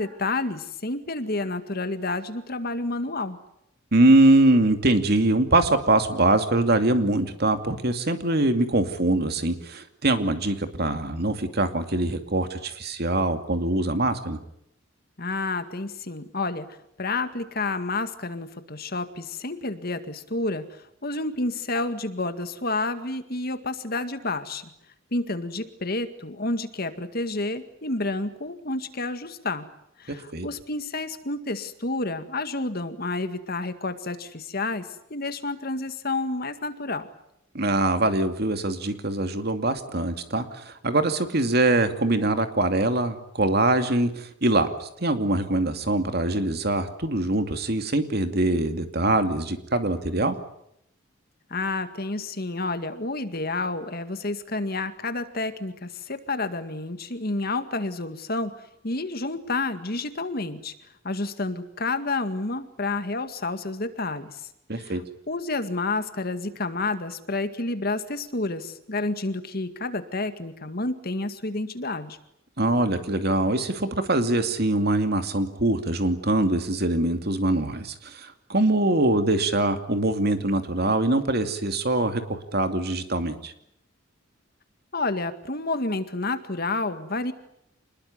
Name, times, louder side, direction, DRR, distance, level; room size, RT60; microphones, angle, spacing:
voice 1, 0.0-3.4 15.2-16.7 17.0-20.7 21.0-24.7 25.1-29.7 30.0-37.1 51.5-58.5 58.8-60.7 61.0-64.5 64.7-72.2 84.9-87.3, left 2 dB, 50° left, 10 dB, 2.0 m, -30 dB
voice 2, 3.9-14.4 30.1-30.5 37.5-50.4 64.7-65.0 72.6-83.5, right 2 dB, 55° right, 8 dB, 2.5 m, -23 dB
26.5 x 20.5 x 9.6 m, 0.78 s
head